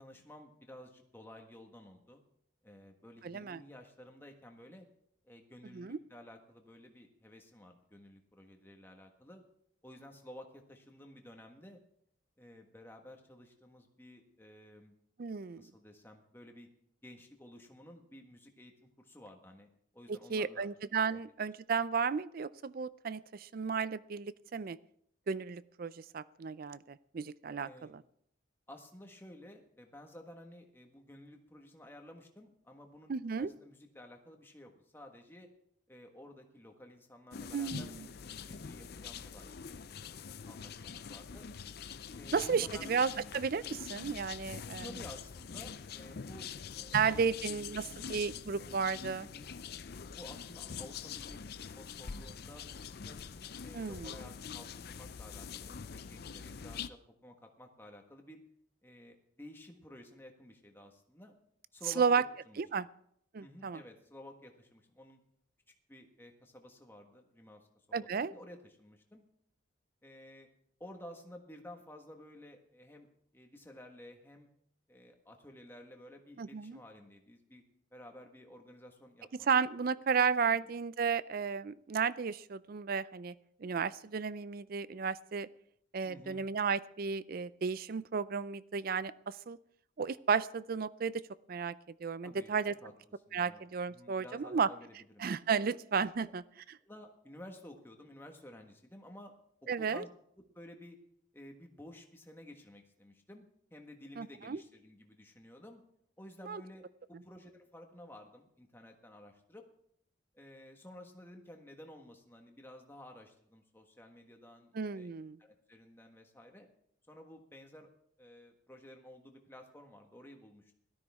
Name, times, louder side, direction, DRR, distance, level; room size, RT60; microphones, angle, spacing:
voice 1, 0.0-2.2 2.6-4.9 5.2-9.4 9.8-11.8 12.4-15.0 15.6-16.7 17.0-20.7 21.1-21.2 27.6-27.9 28.7-35.5 35.9-41.5 42.2-42.9 44.8-48.0 49.2-49.5 50.1-52.6 53.0-53.3 53.6-58.4 58.8-61.3 61.7-62.6 63.4-65.2 65.9-69.2 70.0-70.5 70.8-73.1 73.3-74.5 74.9-77.6 77.9-79.5 80.4-80.6 86.0-86.4 92.2-92.5 92.8-92.9 93.3-95.3 96.2-96.3 96.8-99.3 99.6-100.1 100.4-101.0 101.3-105.8 106.2-109.7 110.3-115.1 115.4-116.7 117.1-117.9 118.2-120.8, left 1 dB, 10° left, 3 dB, 1.4 m, -53 dB
voice 2, 3.2-3.6 5.7-6.0 15.2-15.7 20.1-24.8 25.3-28.0 33.1-33.5 37.5-38.1 42.3-44.9 46.9-47.8 48.1-49.3 53.7-54.1 62.0-62.2 62.6-62.9 63.3-63.8 67.9-68.3 76.4-76.8 79.5-83.3 83.6-85.5 85.9-89.6 90.0-91.2 91.5-91.8 92.0-92.7 93.3-94.7 95.2-96.4 99.7-100.0 104.2-104.6 106.4-106.6 114.7-115.4, right 5 dB, 45° right, 18 dB, 0.4 m, -33 dB
sound 1, 37.3-56.9, left 6 dB, 50° left, 0.5 m, -44 dB
17.5 x 13.0 x 3.6 m, 0.69 s
head